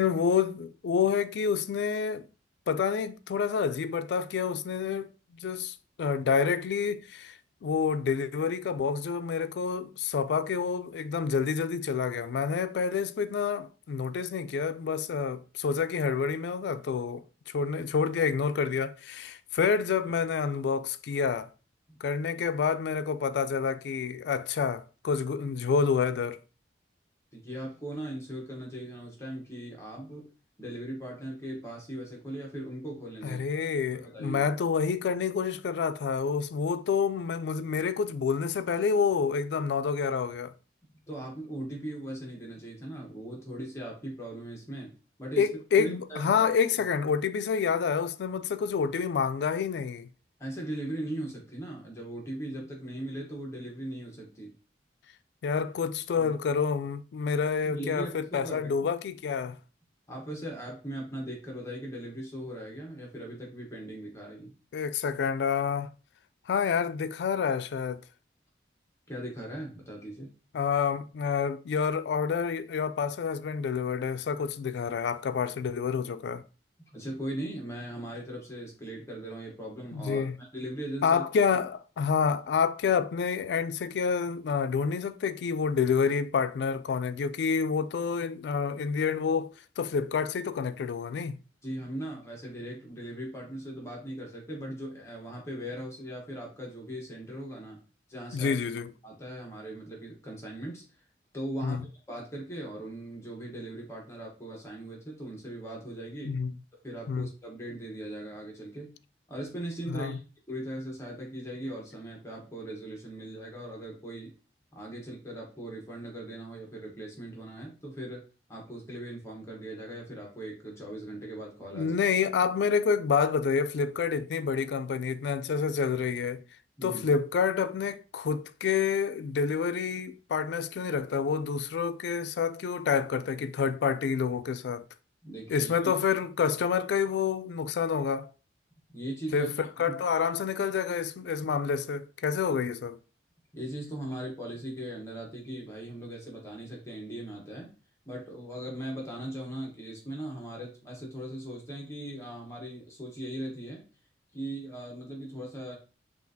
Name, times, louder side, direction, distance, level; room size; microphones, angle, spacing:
voice 1, 0.0-2.2 2.7-5.1 5.4-21.5 22.0-26.4 33.2-40.5 45.4-50.1 55.4-59.6 64.7-65.9 66.5-68.0 70.5-76.4 79.9-80.4 81.0-91.4 98.3-98.9 101.6-101.8 106.2-106.6 107.1-107.3 109.9-110.2 121.7-126.4 126.8-134.8 135.5-138.3 139.3-143.0, left 6 dB, 70° left, 0.3 m, -28 dB
voice 2, 27.3-30.3 30.6-33.4 33.9-34.4 41.1-45.5 45.8-46.5 50.4-54.5 56.2-56.3 57.6-58.9 60.1-64.5 69.1-70.3 76.9-81.2 91.6-97.8 98.1-98.5 99.0-100.8 101.3-106.3 106.8-108.9 109.3-110.2 110.5-114.3 114.7-118.2 118.5-121.9 126.8-127.0 135.2-135.9 138.9-139.5 139.9-140.0 143.5-147.7 148.1-153.8 154.3-155.8, right 1 dB, 15° left, 1.0 m, -39 dB
5.9 x 2.5 x 2.7 m
head